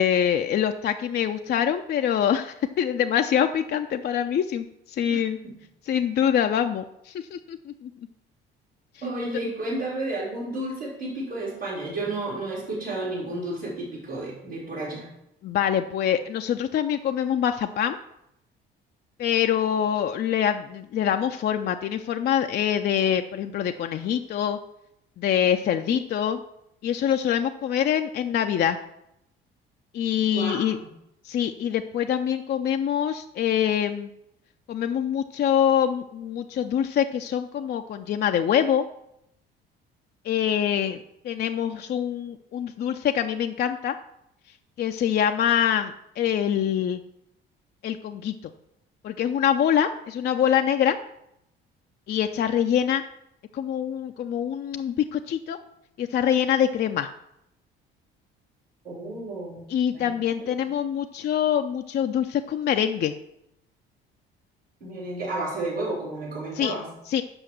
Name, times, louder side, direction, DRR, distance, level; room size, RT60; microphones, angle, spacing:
voice 1, 0.0-5.4 5.9-7.9 15.4-18.0 19.2-24.6 25.2-26.4 26.8-28.8 29.9-30.8 31.2-34.1 34.7-38.8 40.2-43.9 44.8-47.0 47.8-48.3 49.0-51.0 52.1-53.0 53.5-55.6 56.0-57.1 59.7-63.1 66.6-66.7 67.1-67.2, left 9 dB, 35° left, 6 dB, 0.5 m, -25 dB
voice 2, 5.1-5.5 9.0-15.1 30.3-30.9 58.8-59.6 59.9-60.1 64.8-66.9, right 2 dB, 85° right, -11 dB, 4.1 m, -32 dB
7.9 x 6.3 x 6.1 m, 0.80 s
figure-of-eight pair, 50°, 29 cm